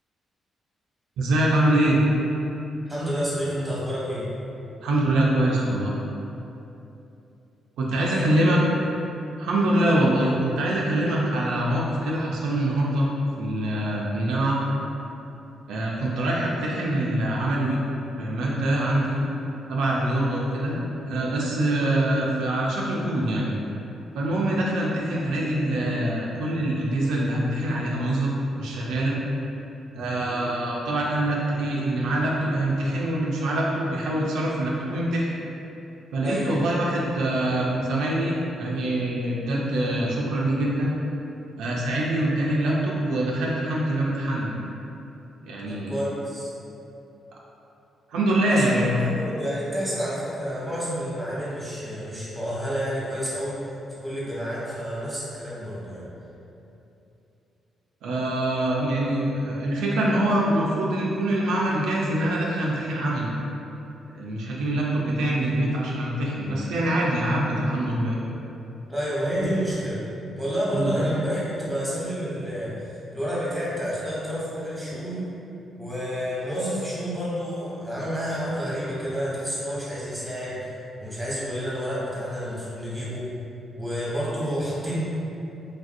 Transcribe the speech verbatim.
ازيك عامل ايه؟ الحمد لله يا صديقي، انت اخبارك ايه؟ الحمد لله كويس والله. كنت عايز اكلمك. الحمد لله والله، كنت عايز اكلمك على موقف كده حصل لي النهارده في ال- في الجامعه. آه، كنت رايح امتحن العملي، آه، ماده عندي تبع الرياضه وكده. آه، بس آه، في- على شكل كود يعني. فالمهم داخل امتحن الاقي ال- كل الاجهزه اللي همتحن عليها بايظه مش شغاله. آه، طبعا عندك ايه، اللي معاه لابتوب هيمتحن واللي مش معاه لابتوب بيحاول يتصرف في اللابتوب ويمتحن. فلقيت والله واحد آه، من زمايلي يعني بجد، آه، شكرا ليه جدا. آه، ساعدني واداني اللابتوب ودخلت الحمد لله امتحنت طب يعني. كويس. الحمد لله اصلا يعني. برضه يعني بتحصل على فكره، معظم المعامل مش مش مؤهله يعني كويس قوي في كل الجامعات، فنفس الكلام برضه يعني. آه يعني آه، الفكرة ان هو المفروض ان يكون المعمل جاهز ان انا داخل امتحن عملي. آه، مش هجيب اللابتوب بتاعي من البيت عشان امتحن، بس يعني عادي عدت الحمد لله. ايوه، ما هي دي المشكله. والله برضه انا امبارح كنت بسلم ال- الورق بتاعي بتاع اخلاء الطرف في مجال الشؤون، وموظف الشؤون برضه عمل معايا حركه غريبه كده، تحس ان هو مش عايز يساعد ومش عايز يقول لنا الورق بتاعنا اللي المفروض نجيبه. وبرضه حاطين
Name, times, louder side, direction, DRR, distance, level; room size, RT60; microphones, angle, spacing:
voice 1, 1.2-2.0 4.8-6.0 7.8-8.6 9.4-13.1 13.4-14.6 15.7-17.8 18.2-19.2 19.7-20.8 21.1-23.5 24.1-28.3 28.6-29.2 29.9-35.3 36.1-40.9 41.6-44.5 45.4-46.0 48.1-49.0 58.0-63.3 64.1-68.2 69.4-69.5 70.7-71.0, right 1 dB, 85° right, -4 dB, 0.4 m, -24 dB
voice 2, 2.9-4.3 8.1-8.5 36.2-36.6 45.7-46.5 48.5-48.7 49.0-53.6 54.0-56.1 68.9-70.0 70.3-75.2 75.8-80.6 81.0-83.2 83.8-85.0, equal, 10° right, -8 dB, 1.1 m, -29 dB
3.2 x 2.5 x 2.6 m, 2.9 s
cardioid pair, 70°, 0 cm